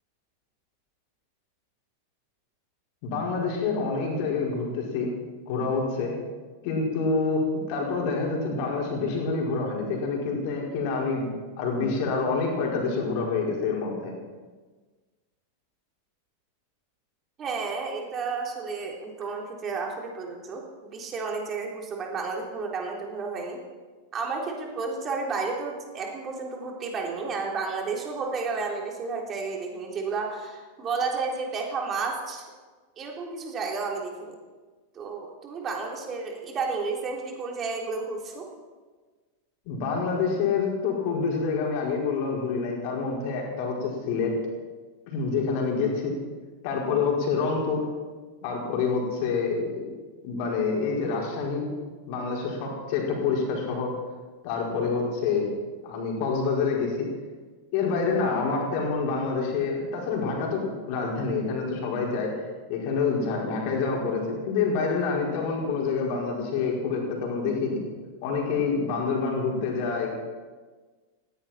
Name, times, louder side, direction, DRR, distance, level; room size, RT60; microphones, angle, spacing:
voice 1, 3.0-5.1 5.5-6.1 6.6-11.3 11.6-14.1 39.6-44.3 45.1-46.2 46.6-47.8 48.4-49.9 50.2-51.7 52.1-53.9 54.4-55.5 55.8-57.1 57.7-67.8 68.2-70.1, left 4 dB, 45° left, -2 dB, 5.0 m, -27 dB
voice 2, 17.4-20.6 20.9-23.6 24.1-32.4 33.0-34.4 34.9-38.5, right 4 dB, 25° right, 0 dB, 3.9 m, -32 dB
19.0 x 16.0 x 4.5 m, 1.4 s
figure-of-eight pair, 90°, 0 cm